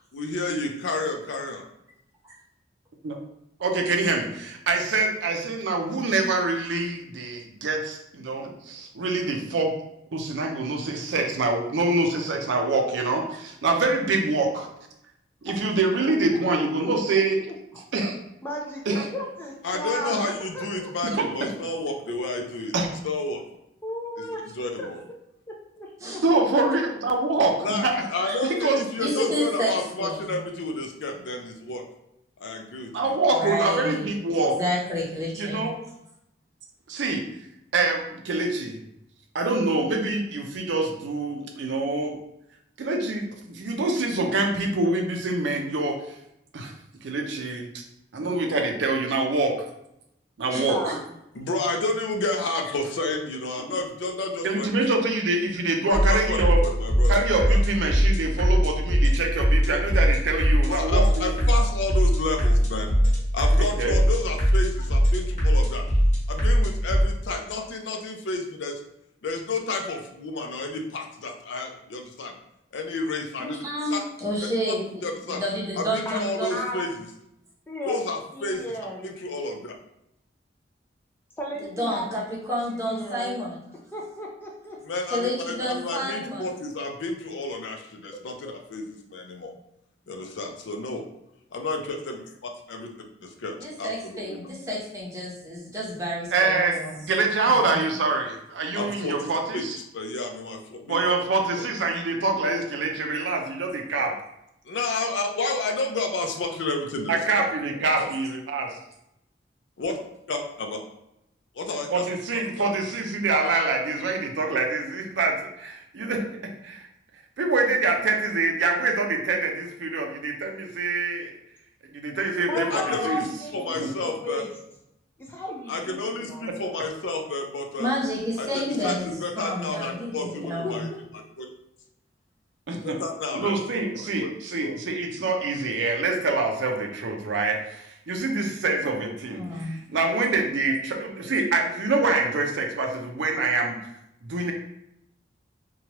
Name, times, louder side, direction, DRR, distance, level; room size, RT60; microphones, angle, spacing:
voice 1, 0.1-1.6 19.6-22.7 23.0-23.4 24.6-25.0 27.6-31.8 32.4-33.2 51.4-54.7 55.9-57.2 57.5-57.6 60.7-62.9 63.3-65.8 66.3-68.8 69.2-72.3 72.7-73.6 73.9-74.0 74.7-74.8 75.0-75.4 75.8-76.9 77.9-78.6 79.0-79.7 84.8-89.5 90.1-91.0 91.5-92.2 92.7-92.9 93.2-94.5 98.7-99.6 99.9-101.0 101.6-101.7 104.7-107.2 108.0-108.1 109.8-110.0 110.3-110.8 111.5-112.0 112.3-112.7 122.7-123.1 123.5-124.4 125.7-127.9 128.4-130.9 131.4-131.5 132.7-133.8 134.2-134.3 134.6-134.8, left 2 dB, 90° left, 3 dB, 0.5 m, -30 dB
voice 2, 3.6-9.7 10.1-14.7 15.4-17.4 17.9-18.2 18.9-19.1 21.0-21.4 22.7-22.9 26.2-27.6 27.8-27.9 28.4-28.8 32.9-34.6 35.4-35.7 36.9-37.2 37.7-38.8 39.3-42.1 42.8-46.0 46.5-46.7 47.0-47.8 48.1-49.7 50.4-51.0 54.4-56.6 57.1-61.3 63.8-63.9 96.3-96.8 97.1-99.8 100.9-104.1 107.1-108.7 111.9-116.2 116.6-116.9 117.4-121.3 121.9-123.2 123.8-123.9 132.7-133.0 133.3-143.8 144.2-144.5, right 3 dB, 90° right, 3 dB, 0.5 m, -25 dB
voice 3, 16.5-17.5 18.4-20.3 20.5-21.2 23.8-24.4 24.8-24.9 25.5-26.2 50.7-51.0 53.6-53.8 76.1-76.2 76.5-76.9 77.7-78.0 78.3-79.1 81.4-82.2 82.6-83.4 83.9-84.8 88.1-88.6 122.5-124.5 125.2-126.5 130.6-131.0, left 1 dB, 10° left, -1 dB, 0.3 m, -35 dB
voice 4, 29.0-30.4 33.3-34.2 34.6-35.7 50.5-50.9 73.4-75.0 75.3-76.6 81.6-82.2 82.5-83.6 85.1-86.5 93.6-97.1 97.4-97.8 127.8-130.8 139.3-139.8, equal, 15° right, -5 dB, 0.8 m, -30 dB
sound 1, 55.9-67.0, equal, 40° left, 1.0 m, -21 dB
3.0 x 2.3 x 2.9 m, 0.81 s
head